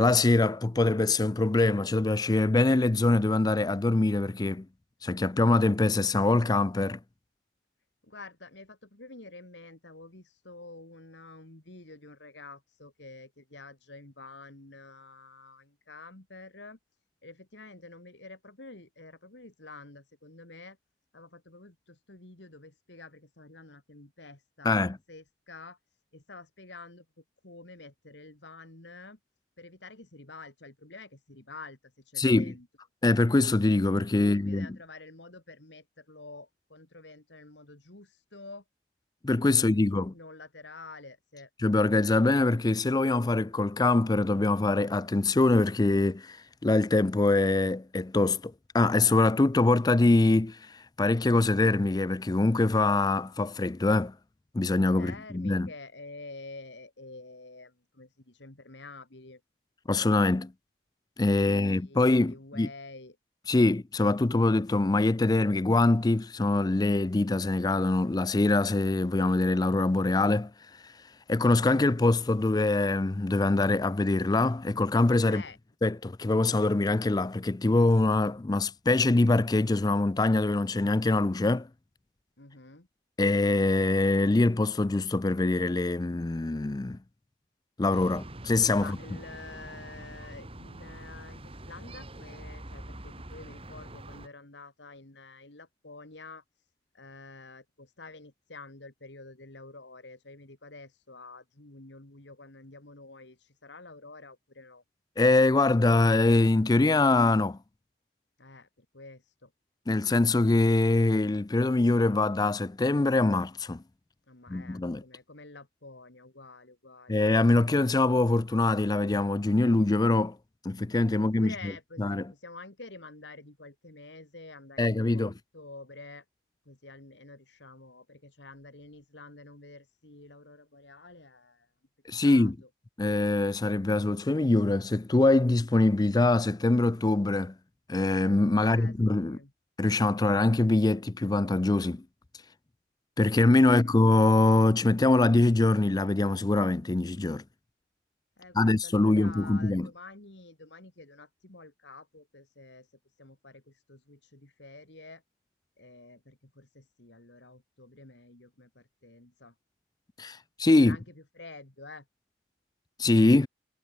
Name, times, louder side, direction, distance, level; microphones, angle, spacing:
voice 1, 0.0-4.7 5.0-7.0 24.6-25.0 32.2-32.5 33.0-34.7 39.2-40.1 41.6-46.4 46.6-54.1 54.5-55.7 59.9-60.5 61.2-62.7 63.5-70.5 71.3-75.4 75.8-81.7 83.2-87.0 87.8-88.9 105.2-107.6 109.9-113.8 114.5-115.0 117.1-120.4 120.6-121.5 122.0-122.2 124.8-125.3 132.1-132.5 133.0-137.5 137.9-139.4 139.8-142.0 143.2-147.4 148.5-149.9 160.2-161.0 163.0-163.5, left 2 dB, 20° left, 0.4 m, -24 dB
voice 2, 8.0-16.8 17.2-20.8 21.1-25.8 26.1-27.1 27.4-29.2 29.6-32.7 34.0-38.6 39.5-41.5 55.0-59.4 61.4-63.2 75.3-75.6 82.4-82.9 88.7-96.7 96.9-104.8 108.4-109.5 114.3-117.2 121.1-126.2 126.7-131.7 132.2-132.7 138.6-139.5 143.6-143.9 148.4-152.9 153.2-155.2 155.8-159.5 160.8-162.1, left 3 dB, 75° left, 2.6 m, -48 dB
sound 1, 87.9-94.3, right 1 dB, 30° right, 3.7 m, -44 dB
head